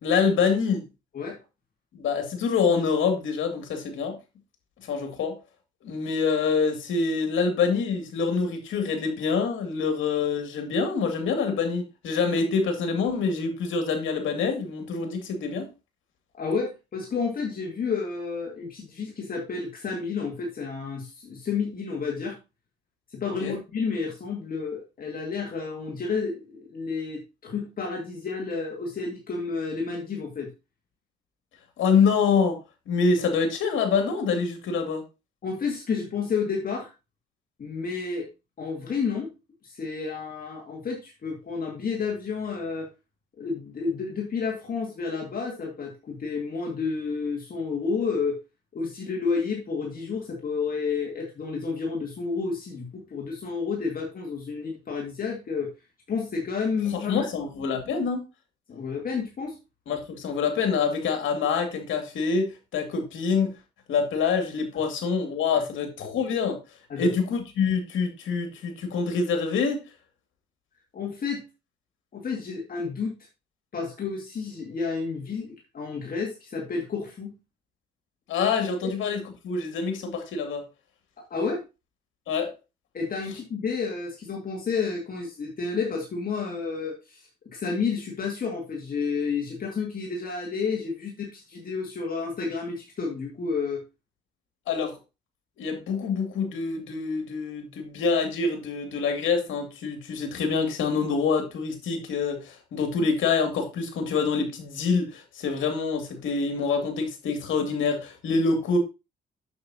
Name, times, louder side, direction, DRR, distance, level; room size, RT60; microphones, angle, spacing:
voice 1, 0.0-0.8 1.9-4.2 4.9-5.4 5.8-15.7 23.4-23.6 31.8-32.6 32.9-35.0 56.9-58.2 59.9-63.5 63.9-66.6 67.0-69.8 78.3-80.6 82.3-82.5 94.7-95.0 95.6-108.8, left 5 dB, 80° left, 5 dB, 2.3 m, -26 dB
voice 2, 16.4-22.4 23.1-30.5 35.4-36.9 37.6-38.3 38.6-39.3 39.6-42.9 43.4-48.4 48.7-55.7 56.1-57.3 58.7-59.6 66.9-67.1 70.9-71.5 72.1-73.2 73.7-77.3 78.8-78.9 81.2-81.6 82.9-93.8, left 5 dB, 45° left, 0 dB, 2.0 m, -30 dB
8.6 x 7.1 x 2.8 m, 0.26 s
cardioid pair, 90°, 20 cm